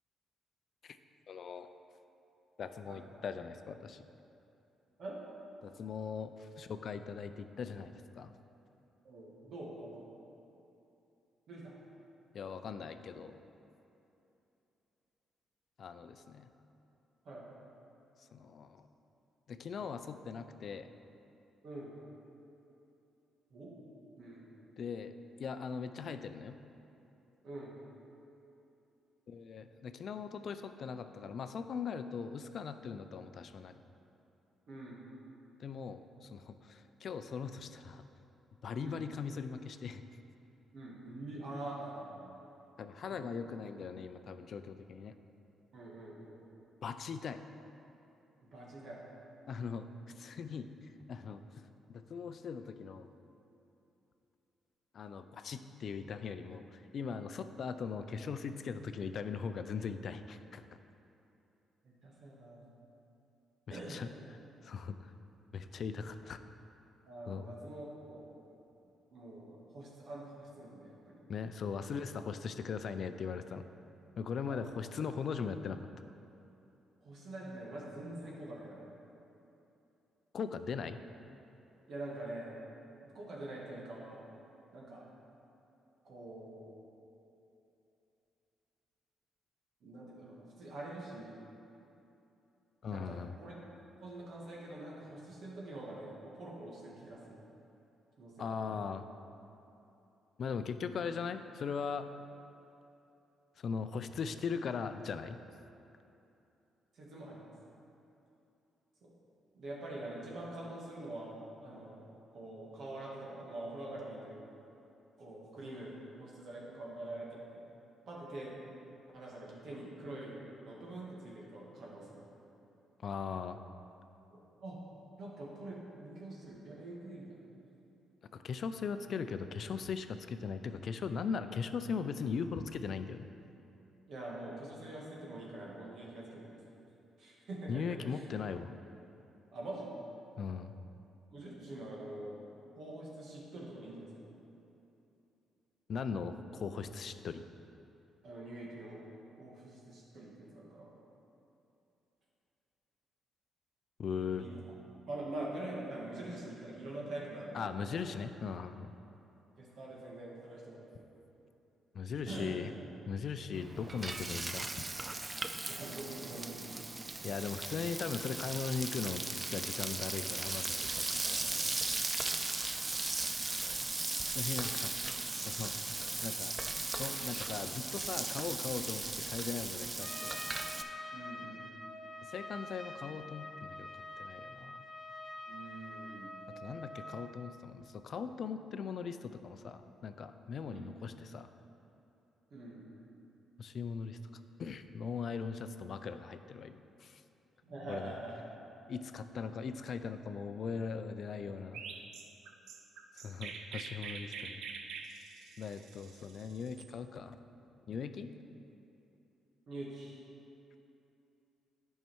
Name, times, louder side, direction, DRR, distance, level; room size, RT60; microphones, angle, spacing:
voice 1, 1.3-1.7 2.6-4.1 5.6-8.3 12.3-13.4 15.8-16.5 18.2-18.9 19.5-20.9 24.8-26.6 29.3-33.8 35.6-38.0 38.6-40.0 42.8-45.2 46.8-47.4 49.5-49.9 50.1-53.1 54.9-60.8 63.7-64.1 64.6-65.1 65.5-66.4 67.3-67.5 71.3-73.7 74.2-75.8 80.3-81.0 92.8-93.3 98.4-99.1 100.4-102.1 103.6-105.4 123.0-123.6 128.3-133.3 137.7-138.7 140.4-140.7 145.9-147.4 154.0-154.5 157.5-158.9 161.9-162.7 163.1-164.8 167.2-169.2 169.5-171.2 174.3-174.9 175.4-175.7 176.2-176.6 176.9-180.4 182.2-183.9 184.2-184.8 186.6-191.5 193.6-194.2 194.6-197.2 197.9-198.2 198.9-201.8 203.1-204.6 205.6-207.4 207.9-208.3, left 6 dB, 55° left, 10 dB, 0.4 m, -40 dB
voice 2, 9.0-10.1 11.5-11.8 17.3-17.5 21.6-21.9 23.5-23.7 24.1-24.5 27.4-27.8 34.7-35.0 38.8-39.0 40.7-42.3 43.1-43.4 45.7-46.4 48.4-49.0 61.8-62.6 63.7-64.0 67.0-68.4 69.1-71.2 74.5-74.7 77.0-78.9 81.9-82.6 83.0-84.3 84.7-85.0 86.0-86.7 89.8-91.4 92.9-93.6 94.0-97.4 98.2-98.8 106.9-107.5 109.0-109.1 109.5-112.0 112.3-114.5 115.2-117.6 118.1-118.7 119.1-122.2 124.3-124.8 125.2-127.4 134.1-136.6 137.2-137.8 138.1-138.2 139.5-139.9 141.3-142.4 142.8-144.3 148.2-149.0 149.4-150.9 154.4-154.6 155.1-158.1 159.6-160.9 162.3-162.6 165.7-166.7 171.2-171.6 181.1-181.7 185.5-186.3 190.7-190.8 192.5-192.8 197.6-198.4 209.7-210.2, right 1 dB, 60° right, -4 dB, 1.8 m, -45 dB
Frying (food), 163.5-180.8, right 2 dB, 25° right, 0.4 m, -37 dB
Trumpet, 180.0-187.3, left 1 dB, 15° left, 0.7 m, -46 dB
Chirp tweet, 201.7-206.9, right 5 dB, 80° right, 0.6 m, -45 dB
9.1 x 5.5 x 4.6 m, 2.9 s
cardioid pair, 90°, 0 cm